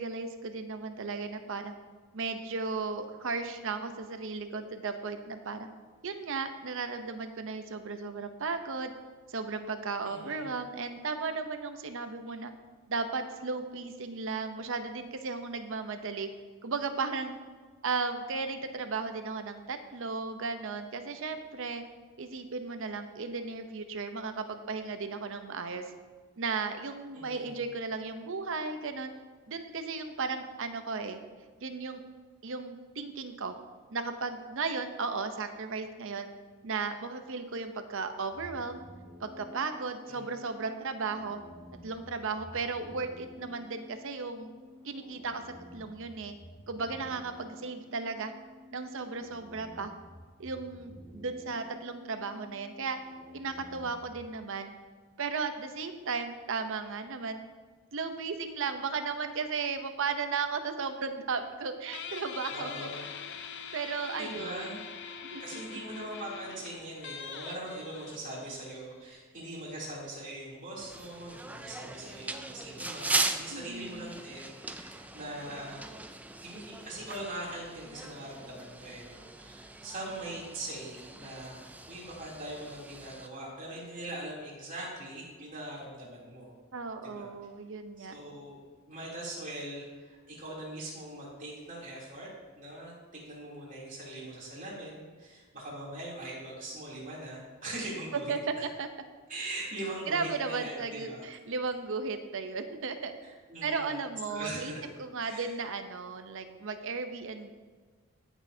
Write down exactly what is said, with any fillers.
Realize ko din naman talaga na parang medyo harsh na ako sa sarili ko to the point na parang, yun nga, nararamdaman ko na yung sobra-sobrang pagod, sobrang Mm. pagka-overwhelmed, and tama naman yung sinabi mo na dapat slow pacing lang. Masyado din kasi akong nagmamadali. Kumbaga parang, um, kaya nagtatrabaho din ako ng tatlo, gano'n. Kasi siyempre, isipin mo na lang, in the near future, makakapagpahinga din ako ng maayos na yung mai-enjoy ko na lang yung buhay, gano'n. Dun kasi yung parang ano ko, eh, yun yung yung thinking ko na kapag ngayon, oo, sacrifice ngayon na mafe-feel ko yung pagka-overwhelmed, pagkapagod, sobra-sobrang trabaho, tatlong trabaho, pero worth it naman din kasi yung kinikita ko sa tatlong yun, eh. Kumbaga nakakapag-save talaga ng sobra-sobra pa yung dun sa tatlong trabaho na yun. Kaya kinakatuwa ko din naman. Pero at the same time, tama nga naman, slow pacing lang. Baka naman kasi mapano na ako sa sobrang dami kong trabaho. Oo. Pero 'Di ba? ayun. Kasi hindi mo naman papansinin yan, eh, 'no? Wala namang ibang magsasabi sa'yo. Hindi magsasabi sa'yo yung boss mo, hindi magsasabi sa'yo yung opisina mo, kundi sarili mo lang din na i kasi ikaw lang nakakaintindi sa nararamdaman mo, eh. Some might say na, "Uy, baka ang dami mo ng ginagawa," pero hindi nila alam exactly yung nararamdaman mo, 'di ba? Oo, yun nga. So, might as well ikaw na mismong mag-take ng effort na tignan mo muna yung sarili mo sa salamin. Baka mamaya yung eyebags mo lima na, limang guhit na. Limang Grabe guhit na naman yan, sa 'di gun ba? limang guhit na yun. Pero Mm. alam So mo, naisip ko nga din na ano, like mag-Airbnb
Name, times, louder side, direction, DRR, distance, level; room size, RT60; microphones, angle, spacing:
voice 1, 0.0-1.7 2.1-5.7 6.0-8.9 9.3-12.5 12.9-16.3 16.6-17.3 17.8-21.8 22.2-25.9 26.4-29.1 29.5-31.2 31.6-32.0 32.4-33.5 33.9-36.3 36.6-38.9 39.2-41.4 41.8-44.5 44.8-46.3 46.7-48.3 48.7-49.9 50.4-53.0 53.3-54.7 55.2-57.4 57.9-62.7 63.7-64.8 65.3-65.6 73.5-74.1 86.7-88.2 98.1-98.4 98.8-98.9 100.1-103.1 103.6-104.7 105.0-107.5, right 4 dB, 65° right, 8 dB, 0.7 m, -35 dB
voice 2, 10.1-10.5 27.1-27.6 40.1-40.2 62.5-63.1 64.2-64.8 65.4-75.8 76.4-86.5 87.0-87.3 88.0-88.6 88.9-92.3 92.5-98.7 99.3-101.3 103.2-104.0 104.3-104.9 105.2-105.5, right 1 dB, 40° right, -6 dB, 3.0 m, -41 dB
sound 1, 38.3-54.3, left 1 dB, 15° left, 2.1 m, -51 dB
Guitar, 61.9-69.1, left 6 dB, 55° left, 0.7 m, -43 dB
sound 2, 70.8-83.3, right 2 dB, 5° right, 0.3 m, -39 dB
15.5 x 6.3 x 2.8 m, 1.5 s
head